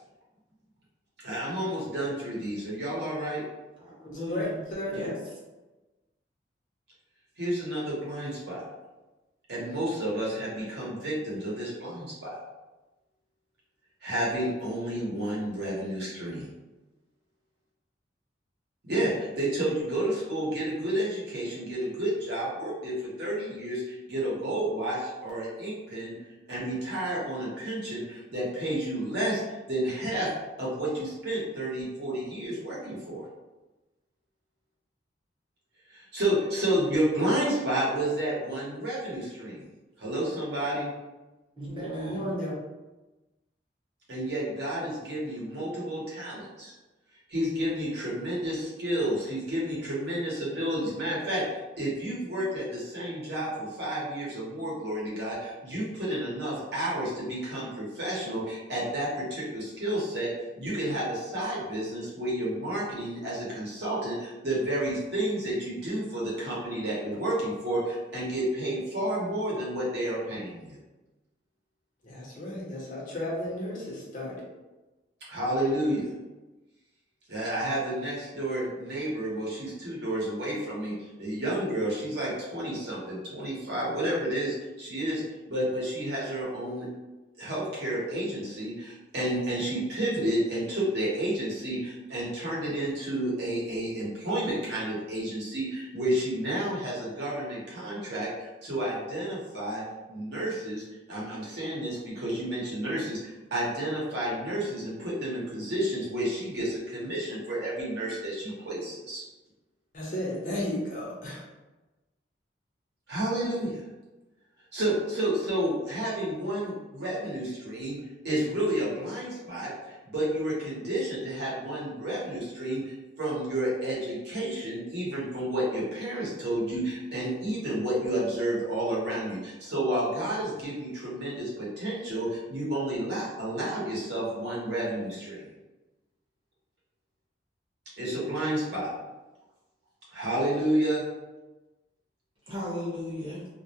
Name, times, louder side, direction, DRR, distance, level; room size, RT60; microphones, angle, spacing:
voice 1, 1.2-3.4 7.4-8.6 9.5-12.4 14.0-16.5 18.9-26.1 26.5-30.3 30.6-33.3 35.9-39.6 40.0-40.9 44.1-46.7 47.3-60.3 60.6-70.8 75.2-76.1 77.3-85.2 85.5-86.9 87.4-109.2 113.1-113.8 114.7-118.0 118.2-122.8 123.2-135.4 138.0-138.9 140.1-141.0, right 1 dB, 60° right, -6 dB, 0.9 m, -31 dB
voice 2, 3.8-4.6 4.9-5.2 41.6-42.3 142.4-143.5, left 1 dB, 25° right, -7 dB, 0.8 m, -35 dB
voice 3, 4.3-5.0 41.7-42.6 72.0-74.4 109.9-111.4, left 1 dB, 45° left, -4 dB, 0.6 m, -34 dB
2.4 x 2.0 x 2.7 m, 1.1 s
head